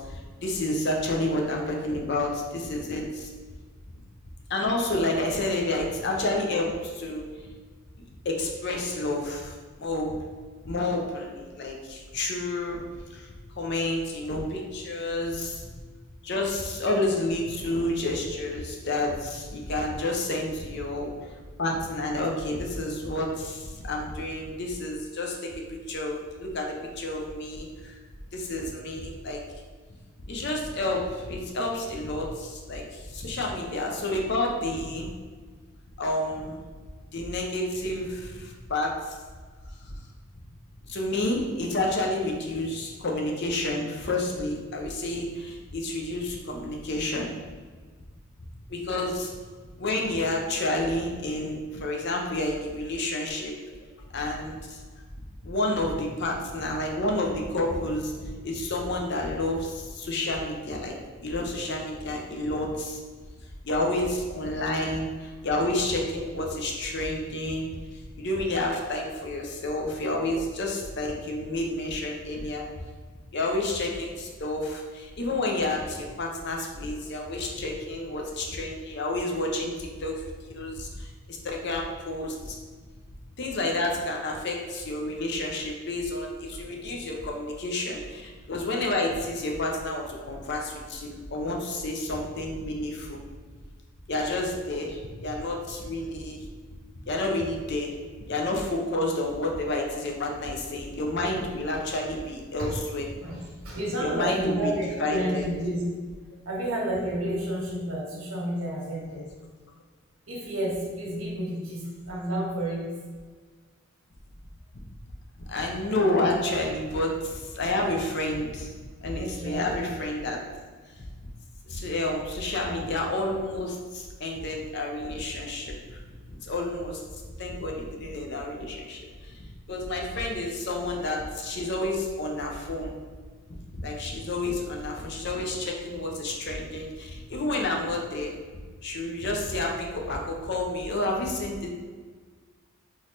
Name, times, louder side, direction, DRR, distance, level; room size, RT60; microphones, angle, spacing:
voice 1, 0.1-3.3 4.5-7.4 8.2-10.2 10.6-15.6 16.2-21.3 21.6-28.0 28.3-29.4 30.3-35.1 36.0-36.6 37.1-39.1 39.8-39.9 40.9-47.3 48.7-49.3 49.8-53.5 54.1-54.8 55.4-60.9 61.2-63.0 63.6-72.6 73.3-82.6 83.4-93.2 94.1-96.5 97.1-98.0 98.3-103.1 104.0-104.7 105.0-105.4 115.5-118.7 119.0-120.4 121.0-121.1 121.7-126.0 126.3-129.4 129.7-132.9 133.7-138.4 138.8-141.7, left 2 dB, 50° left, 0 dB, 0.7 m, -30 dB
voice 2, 103.2-105.8 106.4-109.2 110.3-112.9 119.1-119.7, right 1 dB, 80° right, -4 dB, 1.4 m, -30 dB
3.8 x 3.1 x 4.0 m, 1.5 s
head